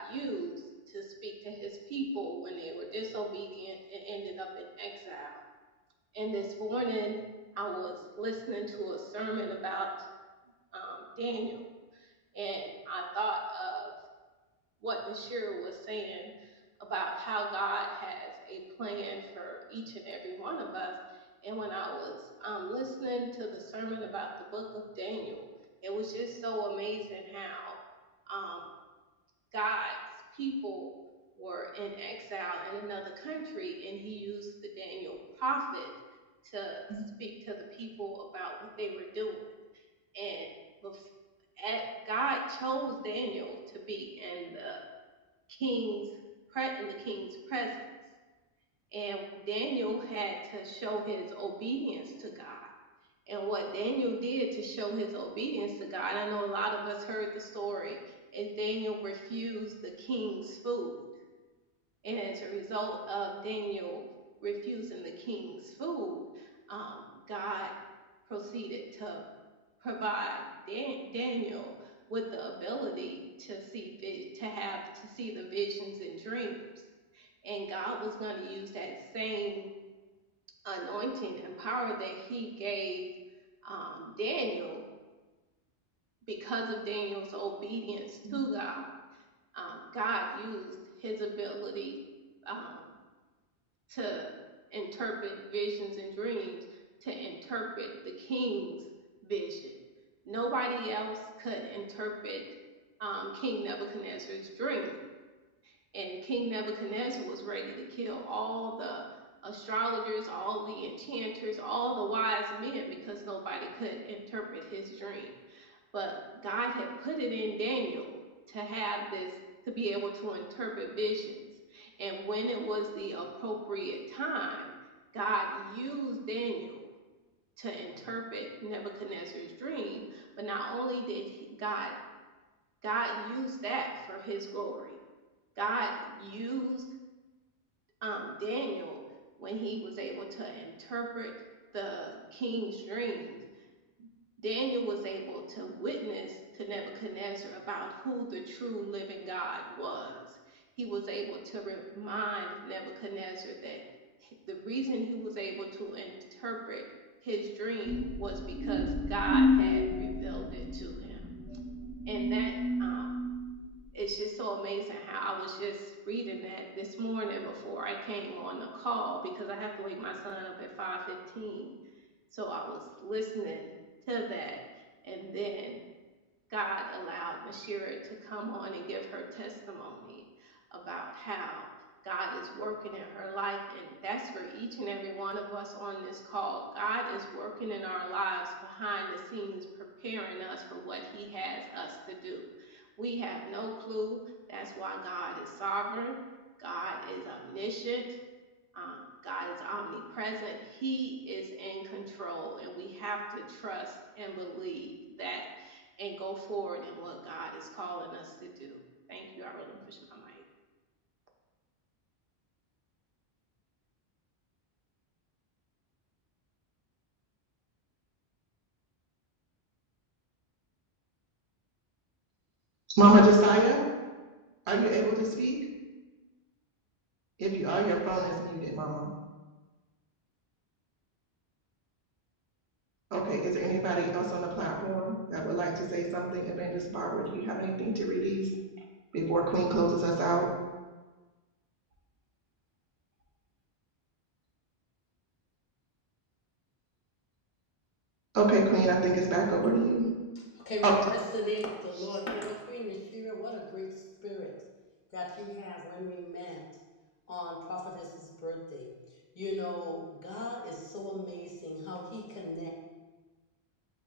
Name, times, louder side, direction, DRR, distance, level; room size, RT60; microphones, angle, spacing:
voice 1, 0.0-5.4 6.1-7.2 7.6-10.1 10.7-11.6 11.9-13.9 14.8-20.9 21.4-25.5 25.8-27.8 28.3-28.6 29.5-30.0 30.3-30.9 31.4-35.9 36.4-39.4 40.1-40.5 40.8-41.1 41.6-44.9 45.5-46.0 46.5-47.9 48.9-52.7 53.3-61.1 62.0-64.1 64.4-67.7 68.3-69.2 69.8-76.7 77.1-79.7 80.6-83.1 83.6-84.8 86.3-88.9 89.5-92.0 92.4-93.0 93.9-94.3 94.7-98.8 99.2-99.8 100.2-102.4 103.0-105.0 105.6-109.0 109.4-118.2 118.5-119.4 119.6-121.4 121.7-124.7 125.1-126.8 127.6-131.9 132.8-135.0 135.6-136.8 138.0-139.0 139.4-141.3 141.7-143.4 144.0-144.1 144.4-153.8 154.2-156.8 157.2-161.3 162.1-163.2 163.9-171.8 172.3-173.7 174.1-174.6 175.0-175.8 176.5-181.6 182.0-189.6 190.0-194.2 194.5-196.2 196.6-198.2 198.7-208.8 209.1-210.4, right 2 dB, 65° right, 1 dB, 0.7 m, -37 dB
sound 1, 157.9-163.6, left 1 dB, 10° left, 0.4 m, -31 dB
voice 2, 222.9-223.9 224.7-225.6 227.4-229.1 233.1-238.5 239.1-240.5 248.3-250.1 250.8-250.9, right 2 dB, 80° right, 0 dB, 1.0 m, -26 dB
voice 3, 250.6-254.6 255.1-256.7 257.3-258.9 259.4-262.7, left 1 dB, 50° left, -1 dB, 0.7 m, -38 dB
6.7 x 2.9 x 2.3 m, 1.2 s
omnidirectional pair, 1.1 m